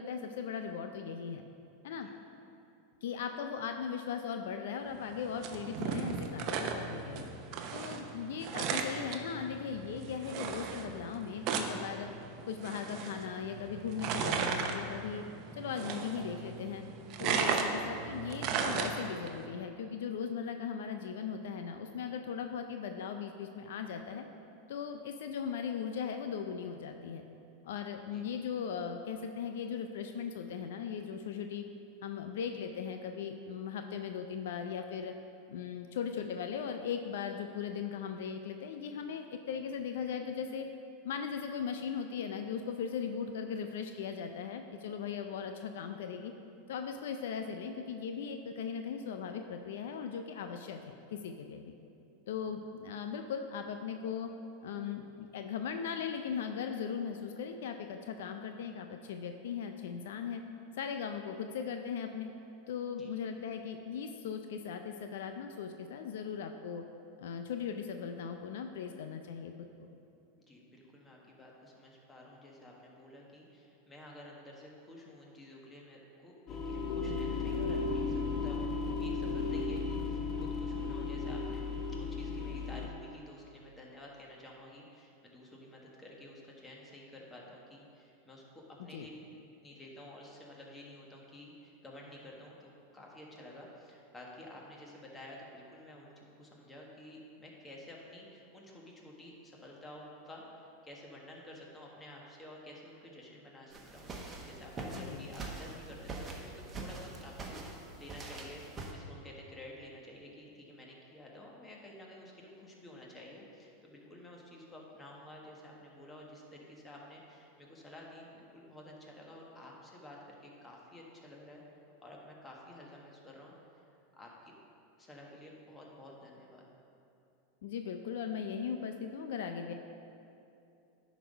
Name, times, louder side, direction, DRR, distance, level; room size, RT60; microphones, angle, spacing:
voice 1, 0.0-1.4 1.8-2.1 3.0-7.3 7.7-12.1 12.5-15.2 15.5-16.8 17.2-24.2 24.7-27.2 27.6-31.6 32.0-35.1 35.5-40.7 41.0-46.3 46.7-50.8 51.1-51.7 52.3-54.3 54.6-60.4 60.8-62.3 62.7-66.8 67.2-69.5 69.8-69.9 88.9-89.1 104.9-105.3 127.6-129.7, left 7 dB, 75° left, 6 dB, 0.4 m, -38 dB
sound 1, 5.0-19.4, right 5 dB, 50° right, 0.8 m, -36 dB
voice 2, 70.4-81.7 82.0-89.2 89.6-107.6 108.0-121.6 122.0-123.5 124.1-124.5 125.0-126.6, left 1 dB, 15° left, -2 dB, 1.5 m, -51 dB
sound 2, 76.5-82.9, left 4 dB, 40° left, 0.8 m, -35 dB
sound 3, 103.7-108.9, right 3 dB, 25° right, 1.2 m, -44 dB
10.0 x 4.1 x 5.2 m, 2.6 s
hypercardioid pair, 110°, 0 cm